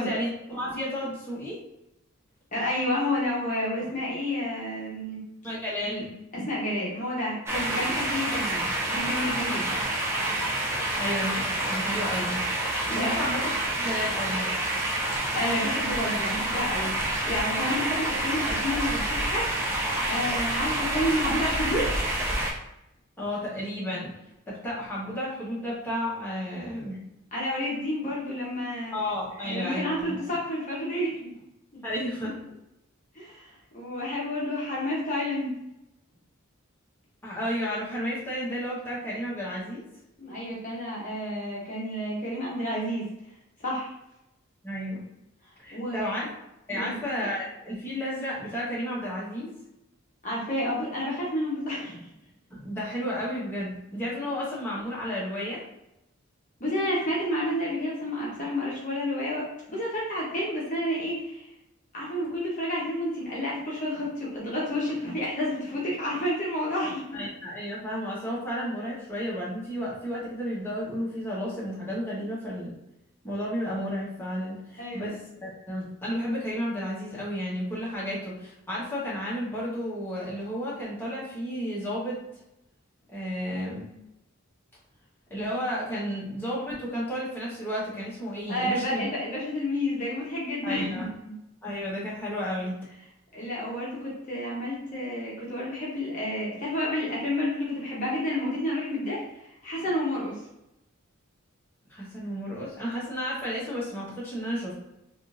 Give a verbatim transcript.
يعني مافيا طرد دسوقي. ايوه هو ده. واسمها ايه؟ اسماء جلال. اسماء جلال هو ده. اه تقريبا ده بتاع حدوته الحدود ده بتاع على ولي الدين برضو لما اه ايوه كان عنده التصاق في الفخذين. ايوه. وبحب برضو حرامية في تايلاند. ايوه على حرامية في تايلاند ده اللي هو بتاع كريم عبد العزيز. ايوه كان آه كان كريم عبد العزيز صح. ايوه. و... طبعا عارفه الفيل الازرق بتاع كريم عبد العزيز؟ عارفاه. انا بخاف منه بصراحه. ده حلو قوي بجد. انت عارفه ان هو اصلا معمول على روايه؟ بصي انا سمعت المعلومات قبل كده بس بصراحه ما قريتش ولا روايه. بصي اتفرجت على الفيلم بس انا ايه عارفه لما كنت بتتفرجي على الفيلم وانت مقلقه كل شويه تغطي تضغطي وشك في احداث بتفوتك. عارفه انت الموضوع؟ ايوه ايوه فاهمه. اصل هو فعلا مرعب شويه وبعدين في وقت في وقت كده بيبداوا يقولوا فيه طلاسم وحاجات غريبه فالموضوع بيبقى مرعب فعلا. أيوة. بس انا بحب كريم عبد العزيز قوي يعني كل حاجاته. عارفه كان عامل برضو اللي هو كان طالع فيه ظابط اللي هو كان ظابط وكان طالب في نفس الوقت كان اسمه ايه؟ الباشا الباشا تلميذ ده مضحك جدا. ايوه ايوه ده كان حلو قوي. لا وبرضه كنت عملت كنت برضه بحب كتاب بقى من الافلام برضه اللي كنت بحبها جدا لما موتتني اروح من ده حسن ومرقص. حسن ومرقص انا حاسه ان انا عارفه الاسم بس ما اعتقدش ان انا شفته.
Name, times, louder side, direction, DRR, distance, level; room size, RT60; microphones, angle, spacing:
voice 1, 0.0-1.6 5.4-6.1 11.0-12.4 12.7-13.5 13.8-14.5 23.2-24.1 24.5-27.0 28.9-30.2 31.8-32.5 37.2-39.8 44.6-45.0 45.6-46.3 46.7-49.5 52.5-55.6 67.1-72.7 73.2-75.2 75.4-82.2 83.1-83.9 85.3-89.1 90.6-91.1 91.6-92.7 101.9-104.7, equal, 10° left, -8 dB, 1.0 m, -32 dB
voice 2, 2.5-5.2 6.3-9.8 12.9-13.1 15.3-21.9 27.3-28.9 29.4-31.3 33.1-35.5 40.2-43.1 43.6-43.9 45.7-46.1 46.7-47.0 50.2-52.1 56.6-61.5 61.9-67.3 74.8-75.1 88.5-91.3 93.3-100.3, left 1 dB, 35° left, -6 dB, 0.9 m, -30 dB
sound 1, 7.5-22.5, right 1 dB, 10° right, 0.6 m, -28 dB
3.6 x 2.5 x 2.5 m, 0.86 s
head